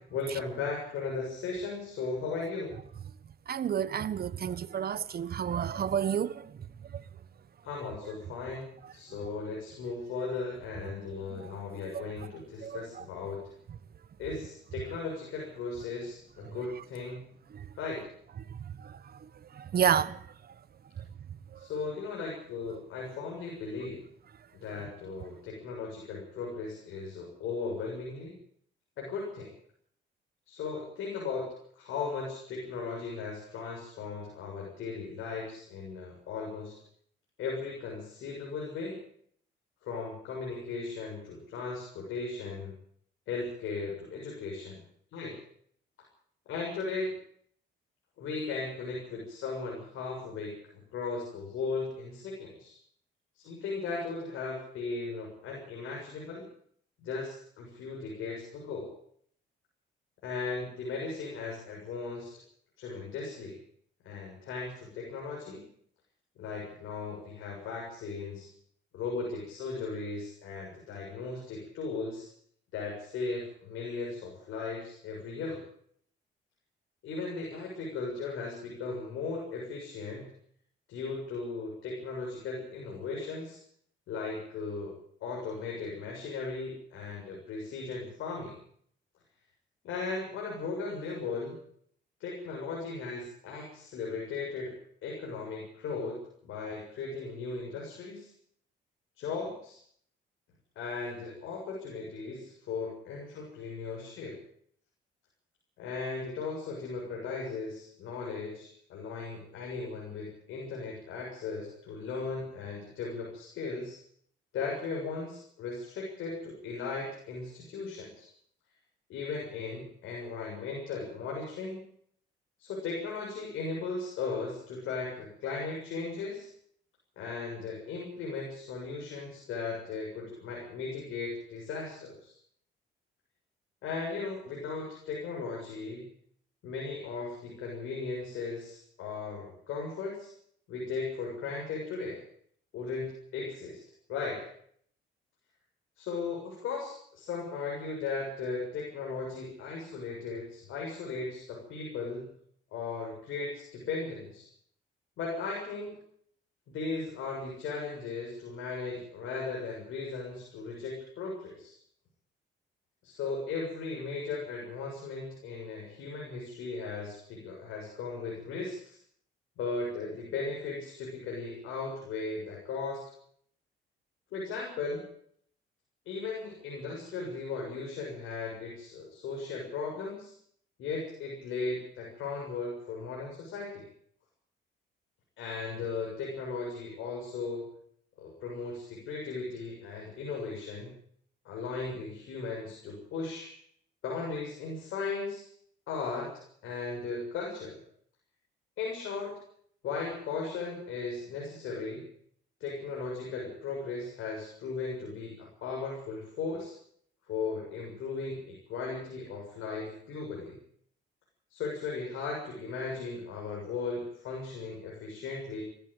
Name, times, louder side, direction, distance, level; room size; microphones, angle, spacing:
voice 1, 0.1-2.8 7.6-13.4 14.2-17.3 17.8-18.0 21.6-24.0 24.6-28.3 29.0-29.5 30.5-31.5 31.8-36.7 37.4-39.0 39.8-42.7 43.3-44.8 45.1-45.4 46.5-47.1 48.2-50.6 50.9-52.7 53.3-56.4 57.0-58.9 60.2-62.3 62.8-63.6 64.0-65.7 66.4-68.5 68.9-72.3 72.7-75.6 77.0-80.3 80.9-83.6 84.1-84.9 85.2-88.6 89.8-91.6 92.2-94.7 95.0-98.3 99.2-99.8 100.8-104.4 105.8-114.0 114.5-118.3 119.1-121.8 122.6-126.5 127.2-132.3 133.8-136.1 136.6-140.3 140.7-142.2 142.7-143.8 144.1-144.5 146.0-152.3 152.7-154.4 155.2-156.0 156.7-161.8 163.0-169.0 169.6-173.0 174.3-175.0 176.1-180.3 180.8-183.9 185.4-187.7 188.2-190.9 191.4-193.6 194.0-195.5 195.9-196.3 196.6-197.8 198.8-199.4 199.8-202.1 202.6-206.7 207.3-210.6 211.5-215.6, left 4 dB, 85° left, 7.2 m, -37 dB
voice 2, 3.5-6.5 11.4-11.5 12.6-12.8 19.6-20.2, right 8 dB, 50° right, 1.3 m, -29 dB
20.0 x 15.0 x 9.0 m
cardioid pair, 90°, 20 cm